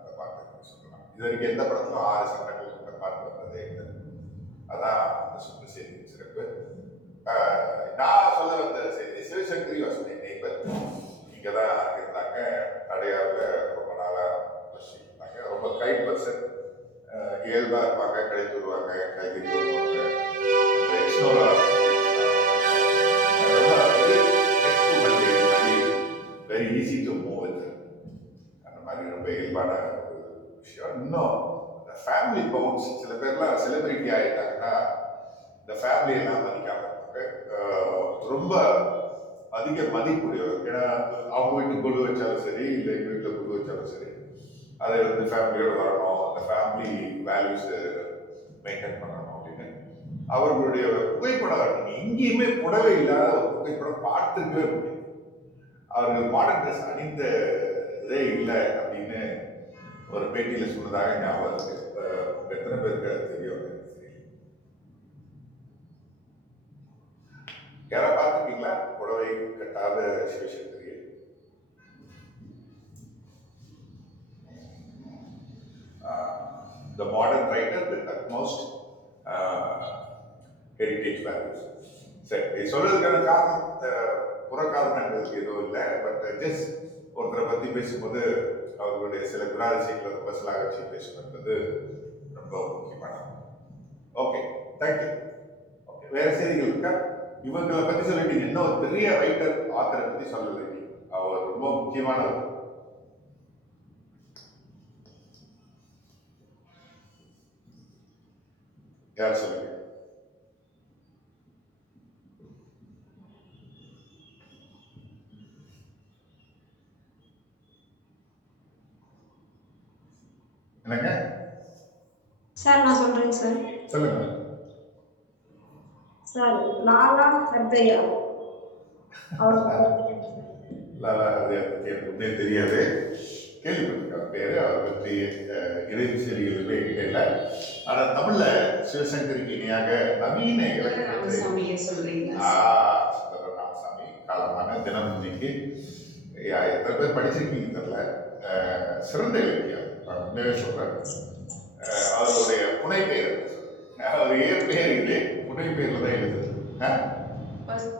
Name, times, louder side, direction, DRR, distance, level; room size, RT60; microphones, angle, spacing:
voice 1, 1.2-2.5 3.0-3.6 4.0-4.1 4.7-5.2 5.8-5.9 6.3-6.4 7.3-10.9 11.4-14.4 15.3-16.1 17.1-20.1 20.9-21.6 21.8-24.2 24.6-25.8 26.5-27.7 28.8-30.3 30.8-31.3 32.1-34.9 35.8-36.8 37.1-38.8 39.5-44.1 44.8-48.0 48.6-49.7 50.3-54.7 55.9-59.4 59.8-63.7 67.9-69.3 69.7-70.5 70.8-70.9 76.0-76.5 77.0-78.0 78.3-78.5 79.3-79.9 80.8-81.5 82.3-84.1 84.5-86.0 86.2-86.6 87.2-88.4 88.8-90.6 91.4-91.7 92.4-92.6 93.0-93.1 94.1-94.3 94.8-95.1 96.1-96.9 97.4-100.0 100.3-100.6 101.1-102.3 109.2-109.5 120.8-121.2 123.9-124.2 129.7-129.8 130.9-132.9 133.1-141.4 142.3-143.1 143.4-145.5 145.8-145.9 146.2-148.1 148.4-153.3 154.0-155.2 155.5-157.7, equal, 15° left, -4 dB, 1.1 m, -26 dB
sound 1, 19.4-26.3, right 3 dB, 45° right, 0.4 m, -22 dB
voice 2, 122.6-123.7 126.3-128.1 129.4-130.4 151.9-152.5, left 1 dB, 75° left, 1 dB, 1.1 m, -21 dB
voice 3, 140.8-142.5 154.7-155.2 157.7-157.8, equal, 25° right, -7 dB, 2.4 m, -30 dB
8.3 x 4.6 x 4.5 m, 1.4 s
head